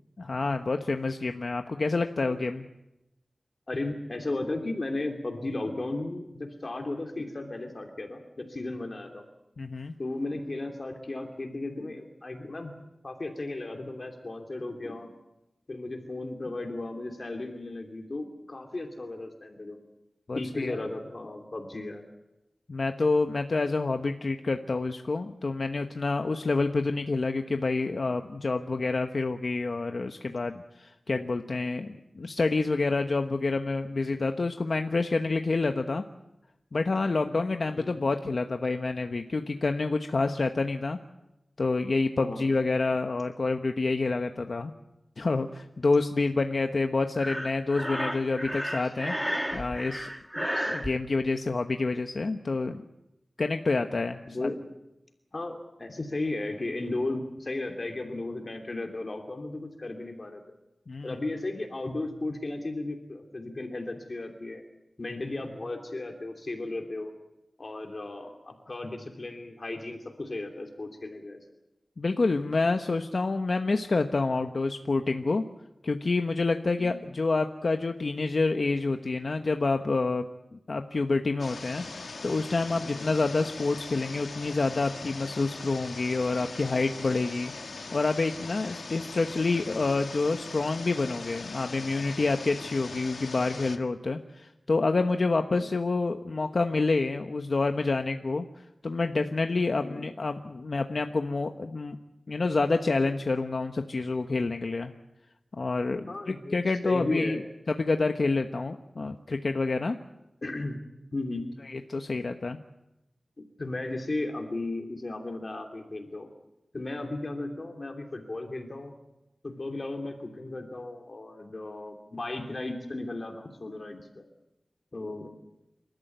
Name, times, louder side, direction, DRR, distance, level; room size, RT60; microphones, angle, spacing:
voice 1, 0.2-2.7 9.6-9.9 20.3-20.7 22.7-36.0 36.7-41.0 41.6-44.7 45.2-49.1 49.5-50.1 50.4-52.8 53.4-54.5 60.9-61.2 72.0-75.4 75.8-80.2 80.5-87.5 87.9-98.4 98.8-102.0 102.3-104.9 105.6-107.4 107.7-110.0 111.6-112.6, left 3 dB, 65° left, 6 dB, 1.1 m, -28 dB
voice 2, 3.7-9.2 10.0-12.8 13.0-15.1 15.7-19.8 20.3-22.0 37.8-38.0 42.1-42.4 54.3-54.6 55.3-60.4 61.0-64.6 65.0-67.1 67.6-71.4 76.8-77.0 82.8-83.1 95.5-95.7 99.8-100.0 106.1-106.6 106.8-107.4 110.4-110.8 111.1-111.5 113.4-116.3 116.7-118.9 119.4-124.2 124.9-125.4, left 2 dB, 50° left, 3 dB, 2.9 m, -35 dB
Breathing, 47.2-50.9, equal, 5° right, 1.9 m, -32 dB
sound 1, 81.4-93.8, left 3 dB, 85° left, 1.7 m, -41 dB
29.0 x 13.5 x 9.3 m, 0.93 s
wide cardioid pair, 75°, 0 cm